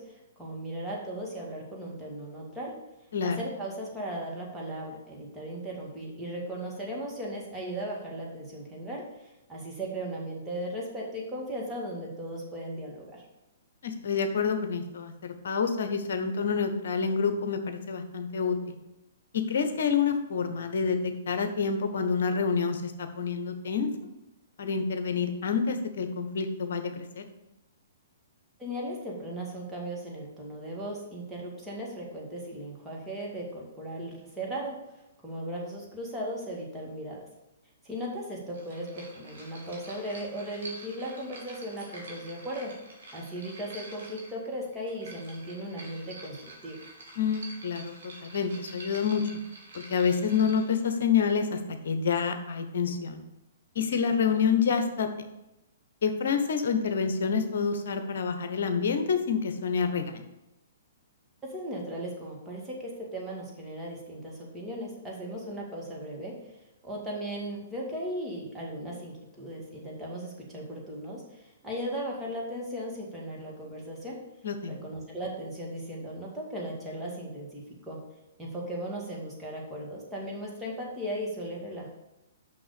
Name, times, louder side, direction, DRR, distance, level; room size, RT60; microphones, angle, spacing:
voice 1, 0.0-2.8 3.2-13.2 28.6-34.8 35.2-37.3 37.8-42.8 43.1-46.4 46.6-46.8 61.4-66.6 66.8-74.2 74.7-78.0 78.4-81.9, right 1 dB, 10° right, -3 dB, 2.2 m, -37 dB
voice 2, 3.1-3.4 13.8-18.8 19.3-23.9 24.6-27.2 47.2-49.2 49.7-51.6 51.8-53.2 53.7-55.1 56.0-60.3 74.4-74.8, left 6 dB, 55° left, 8 dB, 1.1 m, -28 dB
water and ice in a glass cup stirred with straw, 38.5-50.8, right 2 dB, 55° right, 2.2 m, -47 dB
6.1 x 6.0 x 7.0 m, 0.94 s
figure-of-eight pair, 115°, 0 cm